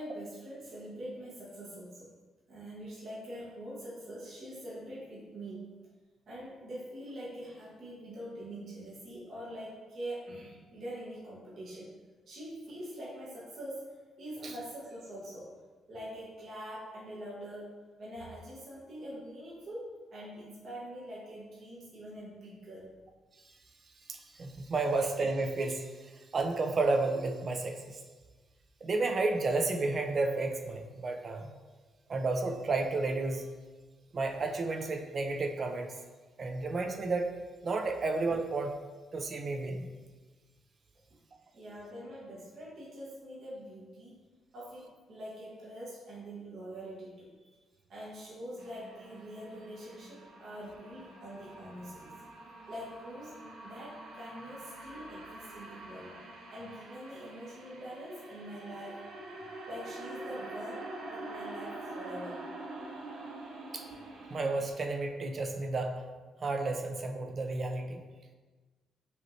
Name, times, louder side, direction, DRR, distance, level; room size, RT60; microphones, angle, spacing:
voice 1, 0.0-2.1 2.5-5.8 6.3-11.9 12.3-15.6 15.9-17.7 18.0-22.9 41.5-44.2 44.5-47.6 47.9-52.1 52.7-53.4 53.6-56.1 56.5-59.0 59.7-62.4, equal, 60° right, -7 dB, 1.3 m, -44 dB
voice 2, 24.1-28.0 28.8-31.5 32.1-33.5 34.1-35.9 36.4-37.3 37.6-38.7 39.1-39.9 63.7-63.8 64.3-66.0 66.4-68.0, right 3 dB, 45° right, 4 dB, 0.5 m, -32 dB
sound 1, 48.6-64.7, right 2 dB, 80° right, 0.8 m, -46 dB
5.6 x 3.1 x 2.8 m, 1.3 s
cardioid pair, 90°, 0 cm